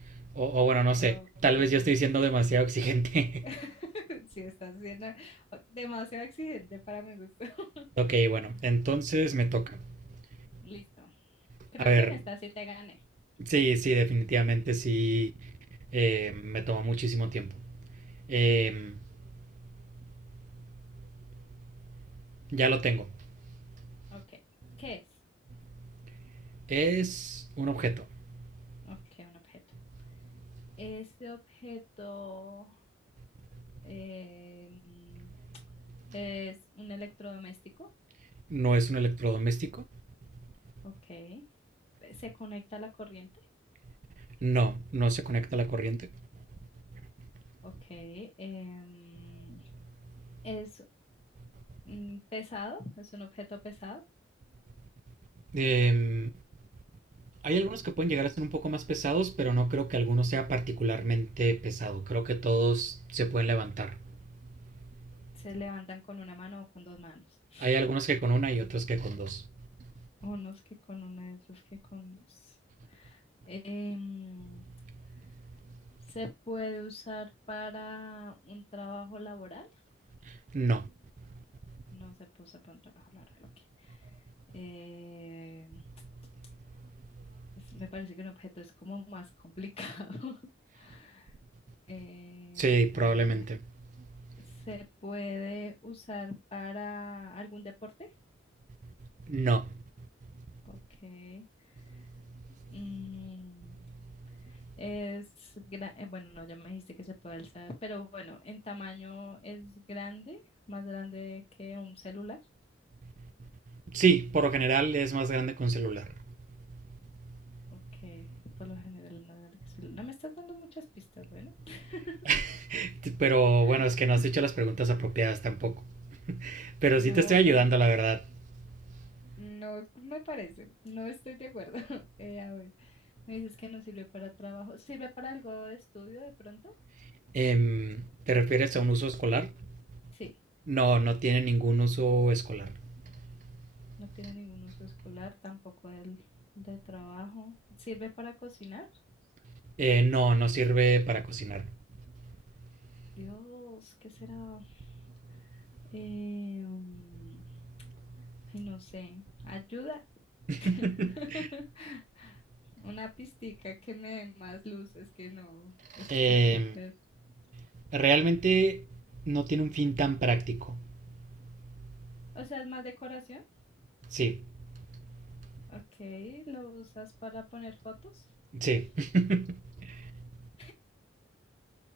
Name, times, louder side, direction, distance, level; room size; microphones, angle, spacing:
voice 1, 0.4-3.5 8.0-9.8 11.8-12.1 13.4-15.5 15.9-17.6 18.3-19.0 22.5-23.1 26.7-28.1 38.5-39.7 44.4-46.1 55.5-56.3 57.4-63.9 67.6-69.4 80.3-80.9 92.6-93.6 99.3-99.7 113.9-116.1 122.3-125.8 126.3-128.2 137.3-139.5 140.7-142.7 149.8-151.7 160.5-161.5 165.9-166.7 167.9-168.8 169.3-170.8 174.1-174.4 178.5-180.1, right 3 dB, 40° right, 0.4 m, -27 dB
voice 2, 0.9-1.3 1.6-1.9 3.1-7.9 10.6-11.1 11.7-13.0 24.1-24.4 24.8-25.0 28.8-29.6 30.8-32.7 33.8-35.3 36.1-37.9 40.8-41.4 42.0-43.3 47.6-49.6 50.4-50.8 51.8-54.0 65.3-67.8 70.2-70.6 70.9-71.6 71.9-72.5 72.9-73.2 73.5-74.6 76.1-79.7 81.9-83.5 83.8-84.0 84.5-85.8 87.5-90.4 90.7-91.3 91.9-93.5 94.5-98.1 100.6-101.4 102.7-103.8 104.5-110.4 110.7-112.4 117.7-118.3 118.6-122.2 123.6-124.1 126.9-127.7 129.4-136.7 140.1-140.3 144.0-146.2 146.5-148.9 153.1-154.8 155.9-157.4 158.5-160.0 160.6-162.4 162.8-166.9 172.3-173.4 175.7-178.2 180.6-180.7, left 2 dB, 30° left, 1.3 m, -43 dB
6.2 x 2.7 x 2.9 m
head